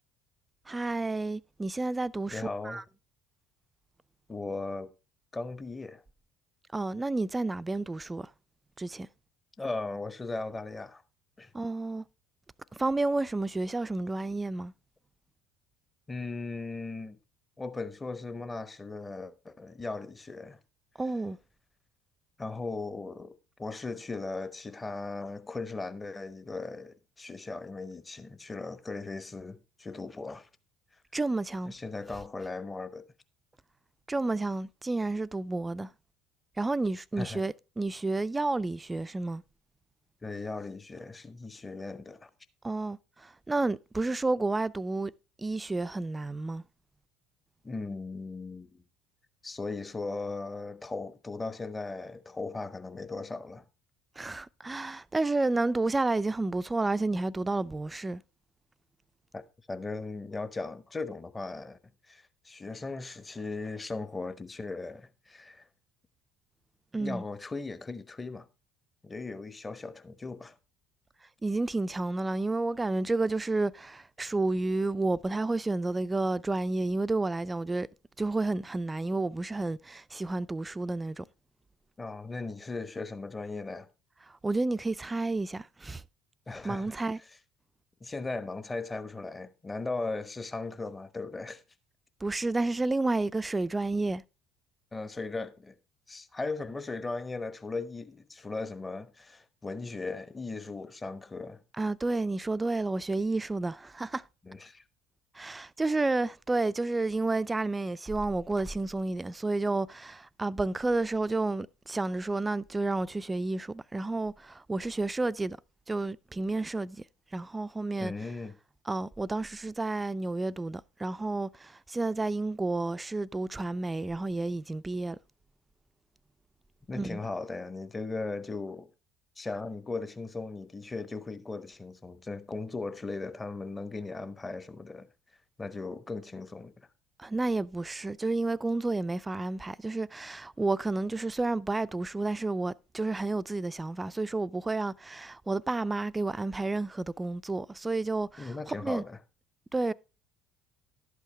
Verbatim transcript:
嗨，你现在在读书吗？你好，我刚毕业，哦，那你在哪边读书啊？之前？呃，我是在澳大利亚，哦，方便问什么学校、什么专业吗？嗯，我本硕是莫纳什的呃药理学，哦，然后博士去了其他昆士兰的一个学校，因为疫情去了格里菲斯去读博，这么强，现在刚回来墨尔本。这么强，竟然是读博的。然后你你学你学药理学是吗？对，药理学是医学院的，哦，那不是说国外读医学很难吗？嗯，所以说头读到现在头发可能没多少了。但是能读下来已经很不错了，而且你还读到了博士。反反正你要讲这种的话，学生时期生活的确嗯，要吹也可以吹嘛，也有一小小成就吧。已经挺强的了，因为我感觉这个就是属于我不太会选择的一个专业，因为对我来讲，我觉得就会很很难，因为我不是很喜欢读书的那种。啊，那你是学什么专业的呀？我觉得你可以猜一下，盲猜，现在盲猜猜不出来，难道是商科吗？对不对？不是，但是是另外一个水专业，嗯，水专还有什么水专业呢？除了艺，除了什么文学、艺术、商科，啊。对，你说对了，我学艺术的，嗯，就是对，就是因为家里面也希望我过得轻松一点，所以就啊，本科的时候就想着说，那就让我去学艺术吧。然后我是学设计的，就平面设计。然后后面，嗯呃，我当时是在纽约读的，然后现在在英国是读传媒，然后也已经毕业了。那挺嗯，好的呀，你这个就想让你过得轻松，你的确就会过得轻松。这工作之类的，他们能给你安排什么的，那就更轻松了。那也不是，就是因为工作也没法安排。就是我可能就是虽然不爱读书，但是我就是很有自己的想法，所以说我不会让我的爸妈给我安排任何的工作，所以就嗯，那后面挺好的。对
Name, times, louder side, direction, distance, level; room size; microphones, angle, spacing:
voice 1, 0.7-2.8 6.7-8.3 8.8-9.1 11.5-12.0 12.8-14.7 21.0-21.4 31.1-31.7 34.1-35.9 36.6-39.4 42.6-45.1 45.4-46.6 54.2-58.2 66.9-67.2 71.4-77.9 78.2-81.3 84.4-86.0 86.6-87.2 92.2-94.2 101.8-104.2 105.4-115.6 115.9-117.0 117.3-118.1 118.9-125.2 126.9-127.2 137.2-149.0 149.7-149.9, right 2 dB, 15° right, 0.4 m, -31 dB
voice 2, 2.3-2.8 4.3-4.9 5.3-6.0 9.6-11.0 11.4-11.5 16.1-17.2 17.6-20.6 22.4-30.5 31.6-33.1 37.2-37.4 40.2-42.3 47.6-48.8 49.4-53.6 59.3-59.4 59.7-61.8 62.1-65.6 67.0-68.5 69.0-70.5 82.0-83.9 86.5-87.0 88.0-91.6 94.9-95.7 96.1-101.6 104.4-104.8 118.0-118.6 126.9-128.9 129.4-135.1 135.6-136.9 148.4-149.2, left 3 dB, 20° left, 1.0 m, -38 dB
12.0 x 8.2 x 3.3 m
figure-of-eight pair, 60°, 0 cm